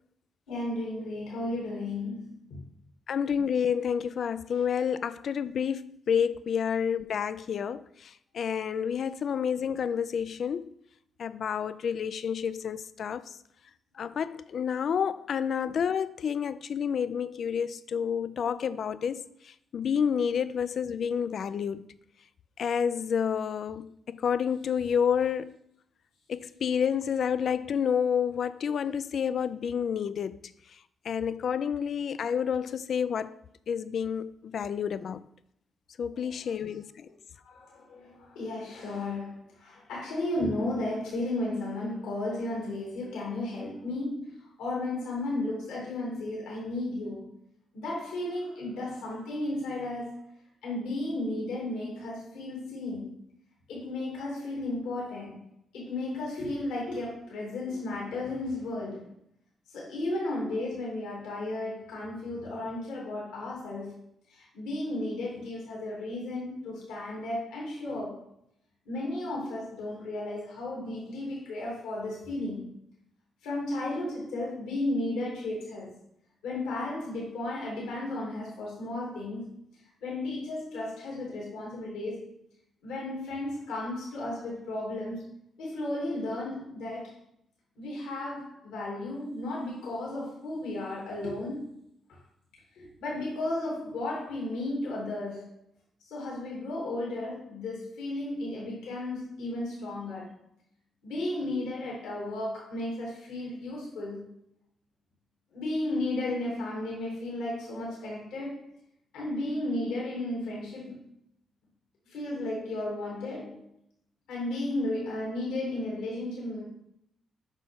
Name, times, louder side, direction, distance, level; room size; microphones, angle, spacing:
voice 1, 0.5-2.6 4.5-4.7 35.0-35.2 36.1-36.6 37.0-37.1 37.4-47.3 47.7-50.3 50.6-53.1 53.7-55.4 55.7-59.1 59.7-64.0 64.3-68.2 68.9-72.7 73.4-75.9 76.4-79.6 80.0-82.3 82.8-85.3 85.6-87.1 87.8-91.7 92.8-95.5 96.1-100.3 101.0-104.3 105.5-108.7 109.1-111.0 112.1-113.6 114.3-116.6, left 2 dB, 85° left, 2.5 m, -34 dB
voice 2, 3.1-10.7 11.2-13.2 14.0-19.2 19.7-21.9 22.6-25.6 26.3-30.4 31.1-33.3 33.7-35.2 36.0-37.1, left 7 dB, 65° left, 0.4 m, -29 dB
8.2 x 5.5 x 3.6 m
supercardioid pair, 50°, 0 cm